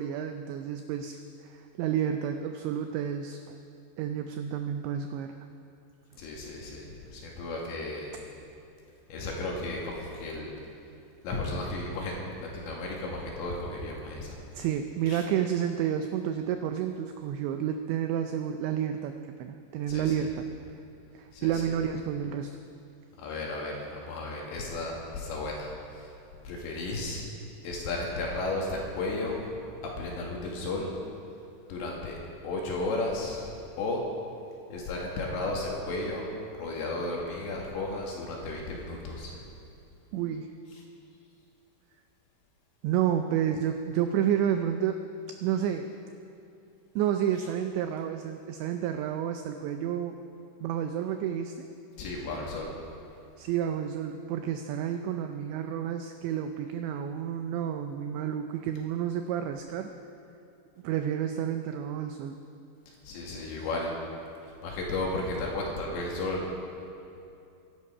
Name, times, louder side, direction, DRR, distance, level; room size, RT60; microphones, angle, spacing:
voice 1, 0.0-3.6 4.0-5.3 14.6-20.5 21.1-22.6 40.1-40.5 42.8-45.0 45.4-45.9 47.0-50.1 50.6-51.7 53.4-59.9 60.8-62.3, right 9 dB, 90° right, 6 dB, 2.5 m, -30 dB
voice 2, 6.2-8.2 9.1-10.5 11.2-14.3 15.1-15.3 19.9-20.3 21.3-21.7 23.2-26.1 26.4-27.2 27.6-29.5 30.0-30.9 31.7-34.0 34.7-36.3 36.6-39.4 40.8-40.9 52.0-52.7 62.9-64.0 64.6-66.5, left 2 dB, 65° left, -2 dB, 4.0 m, -34 dB
22.5 x 11.5 x 5.6 m, 2.6 s
omnidirectional pair, 5.9 m